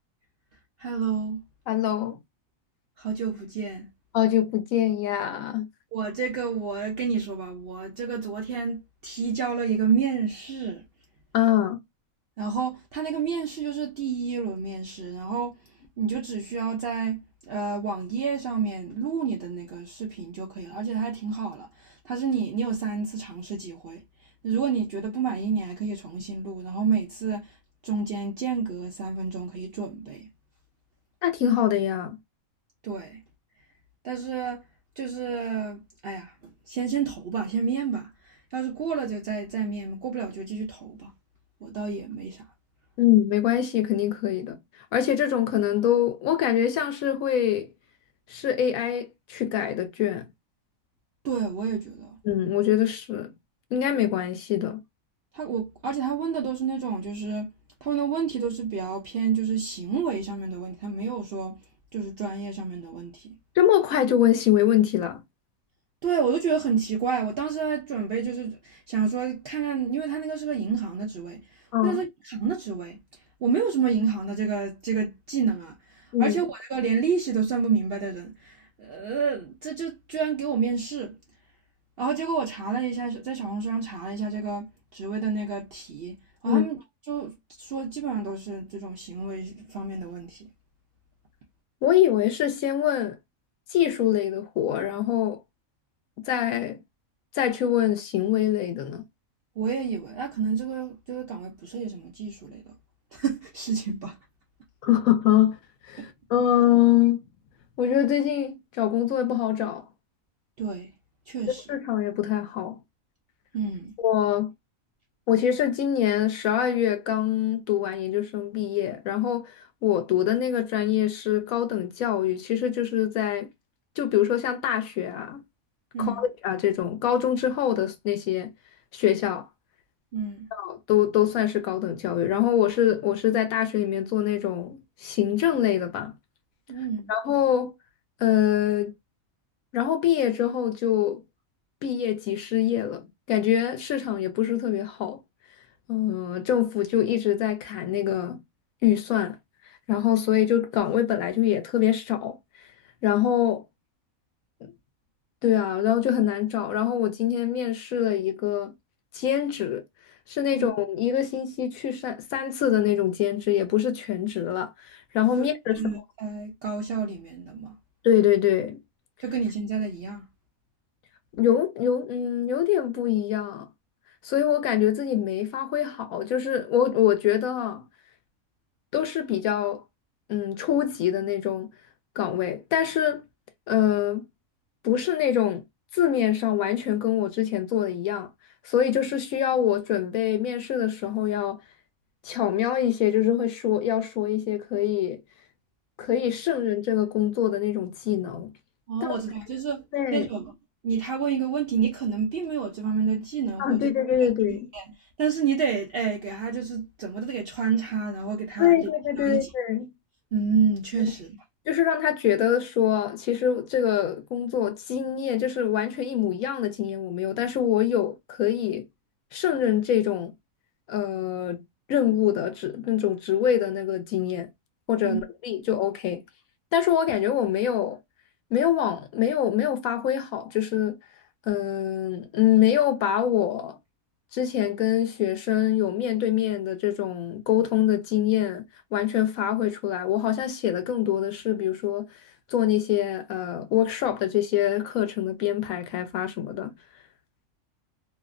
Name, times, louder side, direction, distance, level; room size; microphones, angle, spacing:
voice 1, 0.8-1.5 3.0-3.9 5.9-10.8 12.4-15.5 16.0-27.6 27.8-30.3 32.8-33.2 34.0-34.6 35.0-36.3 36.7-41.1 41.6-42.5 51.2-52.2 55.3-57.5 57.8-61.6 61.9-63.4 66.0-73.0 73.4-81.2 82.0-86.2 86.4-86.8 87.1-90.5 99.6-102.8 103.1-104.2 106.0-106.1 110.6-110.9 111.3-111.6 113.5-113.9 125.9-126.2 130.1-130.5 136.7-137.1 160.5-160.7 165.4-167.8 169.2-170.3 198.9-199.9 200.1-200.5 200.8-203.9 204.2-208.9 209.2-209.5 210.3-211.4 225.0-225.2, right 6 dB, 70° right, 0.5 m, -29 dB
voice 2, 1.7-2.2 4.1-5.7 11.3-11.8 31.2-32.2 43.0-44.6 44.9-47.7 48.3-50.2 52.2-53.3 53.7-54.8 63.6-65.2 71.7-72.0 76.1-76.4 86.4-86.6 91.8-93.2 93.7-95.4 96.3-96.8 97.3-99.0 104.8-105.6 105.9-107.2 107.8-109.8 111.7-112.8 114.0-114.5 115.3-123.5 124.0-125.4 126.0-128.5 128.9-129.5 130.6-136.1 137.1-137.7 138.2-138.9 139.7-141.2 141.8-143.0 143.3-145.2 145.9-148.4 148.8-149.4 149.9-152.4 153.0-153.6 154.6-154.7 155.4-158.7 159.1-159.8 160.3-165.9 168.0-168.8 171.3-173.7 174.2-177.8 178.9-179.8 180.3-181.7 182.2-183.2 183.7-184.2 184.8-185.6 185.9-188.3 188.6-191.6 192.2-195.2 196.0-198.5 199.0-199.2 199.9-200.3 203.6-204.7 208.6-209.9 211.7-218.8 219.3-220.3 220.9-221.6 221.9-224.5 224.9-226.2 226.7-228.0 228.5-231.0 231.5-233.8 234.3-238.6 238.9-242.1 242.5-246.7, left 11 dB, 80° left, 1.0 m, -24 dB
2.7 x 2.0 x 2.4 m
omnidirectional pair, 1.5 m